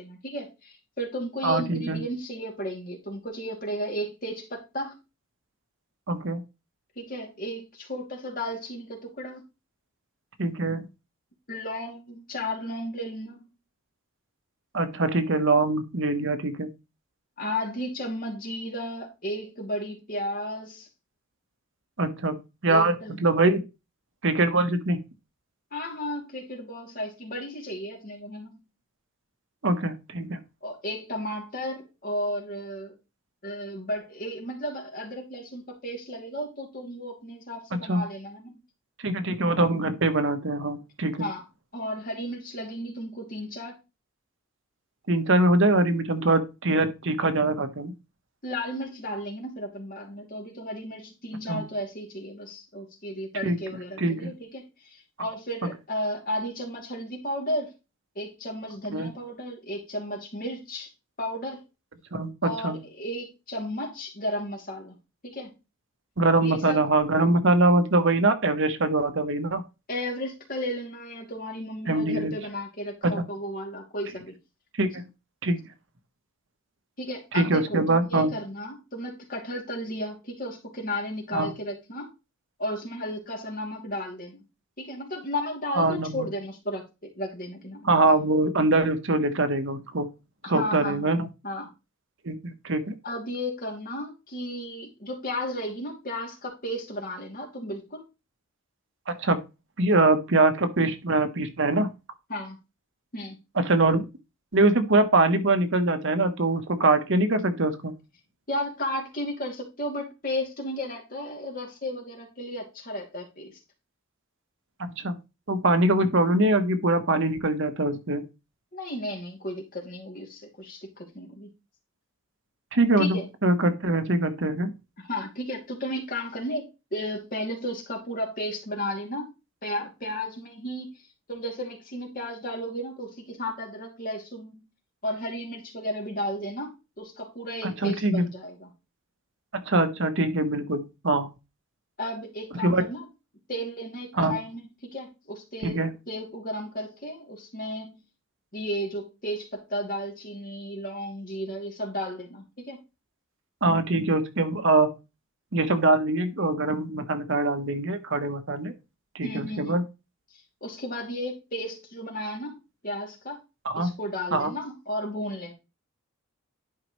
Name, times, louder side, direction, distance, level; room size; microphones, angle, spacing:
voice 1, 0.0-5.0 7.0-9.4 11.5-13.4 17.4-20.9 22.7-23.4 25.7-28.6 30.6-32.9 33.4-38.6 41.2-41.4 41.7-43.8 48.4-57.7 58.1-60.9 61.2-61.6 62.4-65.0 65.2-65.5 66.4-66.8 69.9-74.4 77.0-82.1 82.6-84.5 84.8-87.9 90.4-91.2 91.4-91.7 93.0-98.1 102.3-102.6 103.1-103.3 108.5-113.5 118.7-121.5 123.0-123.3 125.0-129.3 129.6-130.9 131.3-134.7 135.0-138.7 142.0-143.1 143.5-148.0 148.5-152.8 159.2-159.8 160.3-163.4 163.7-165.5, equal, 40° left, 2.7 m, -34 dB
voice 2, 1.4-2.0 6.1-6.4 10.4-10.9 14.7-16.7 22.0-22.4 22.6-22.9 23.2-23.6 24.2-25.0 29.6-30.4 37.9-38.0 39.0-41.3 45.1-47.9 51.5-51.6 53.4-53.6 54.0-54.3 58.9-59.1 62.1-62.8 66.2-69.6 71.9-72.3 73.0-73.2 74.8-75.0 75.4-75.6 77.3-78.3 81.3-81.5 85.7-86.3 87.8-90.1 90.4-91.3 92.2-92.9 99.1-99.4 99.8-101.9 103.6-104.0 104.5-107.9 115.0-115.2 115.5-118.2 122.7-124.7 137.6-138.2 139.7-141.3 142.6-142.8 144.1-144.3 145.6-145.9 153.6-154.9 155.5-158.7 159.1-159.8 163.6-163.9 164.3-164.5, right 2 dB, 60° right, 1.1 m, -23 dB
11.0 x 5.3 x 3.1 m
head